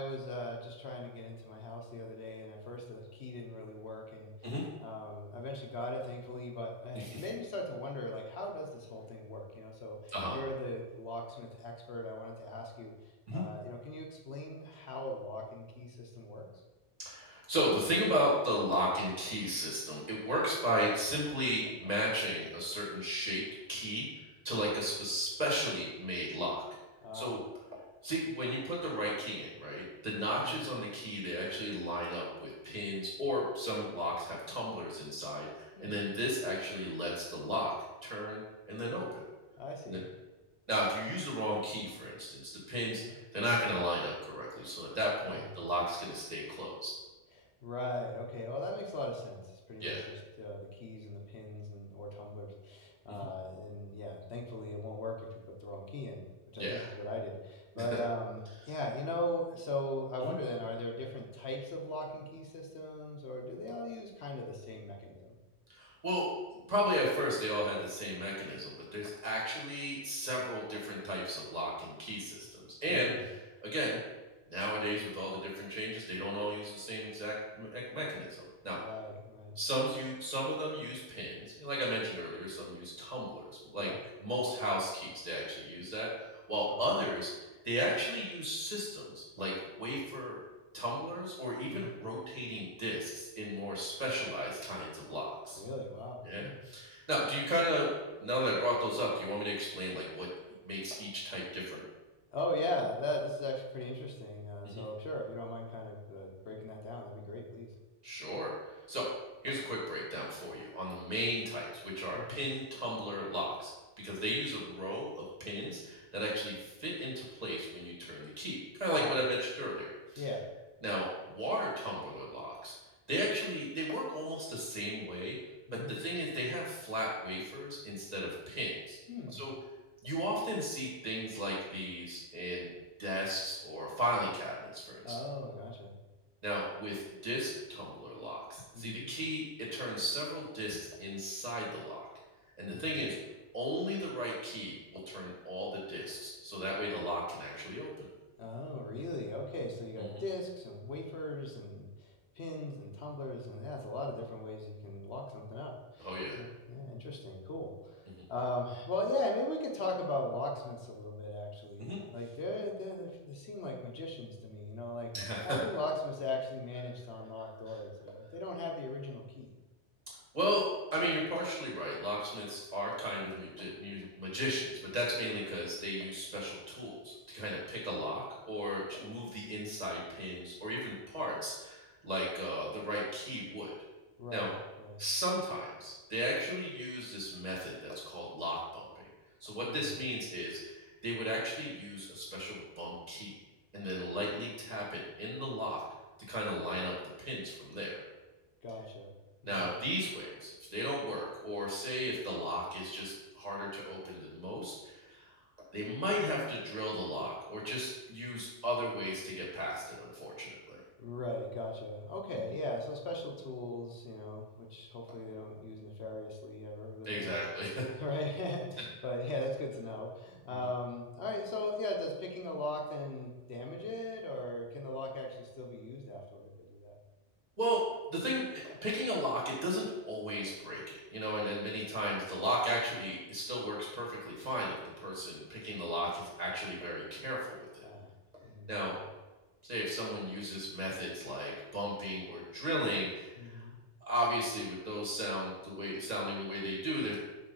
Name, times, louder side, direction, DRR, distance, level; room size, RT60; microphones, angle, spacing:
voice 1, 0.0-4.3 4.8-12.9 13.3-16.5 27.0-27.4 30.5-30.7 35.8-36.0 39.6-40.1 47.6-49.4 49.7-50.1 50.4-55.3 55.6-56.2 56.5-58.4 58.7-65.4 72.9-73.1 78.8-79.5 83.8-84.0 86.7-86.8 91.7-91.9 95.5-96.5 102.3-107.7 112.1-112.4 119.0-119.2 120.2-120.4 125.7-126.0 129.1-129.4 135.0-135.9 138.7-139.1 142.7-142.9 148.4-158.0 158.3-165.1 165.4-169.5 184.2-184.5 184.8-185.0 189.6-189.8 198.6-199.1 199.4-199.7 211.0-217.3 218.0-226.9 237.8-238.1 238.4-239.0 243.4-243.8, left 1 dB, 65° left, 1 dB, 1.2 m, -39 dB
voice 2, 17.1-23.4 23.7-24.1 24.4-26.6 27.1-27.4 28.0-37.7 38.0-38.4 38.7-39.2 39.8-40.0 40.7-47.0 49.8-50.0 53.1-53.2 56.6-56.8 57.7-58.0 60.2-60.3 65.7-74.0 74.5-78.8 79.6-83.9 84.2-87.3 87.6-90.4 90.7-95.6 96.2-97.9 98.2-100.3 100.6-101.8 104.6-104.8 108.0-109.1 109.4-120.2 120.8-122.8 123.1-125.4 125.9-129.0 129.3-129.5 130.0-132.7 133.0-135.1 136.4-139.4 139.7-142.0 142.6-143.2 143.5-148.1 156.0-156.4 161.8-162.0 165.1-165.6 167.7-167.8 170.3-183.7 184.3-184.5 185.0-189.1 189.4-193.3 193.7-195.8 196.3-196.9 197.2-197.9 199.4-205.3 205.7-210.8 217.0-217.9 227.6-227.8 228.1-237.7 238.7-238.9 239.7-243.7 244.1-247.2, equal, 35° right, -5 dB, 2.0 m, -35 dB
5.3 x 3.8 x 5.5 m, 1.1 s
omnidirectional pair, 1.2 m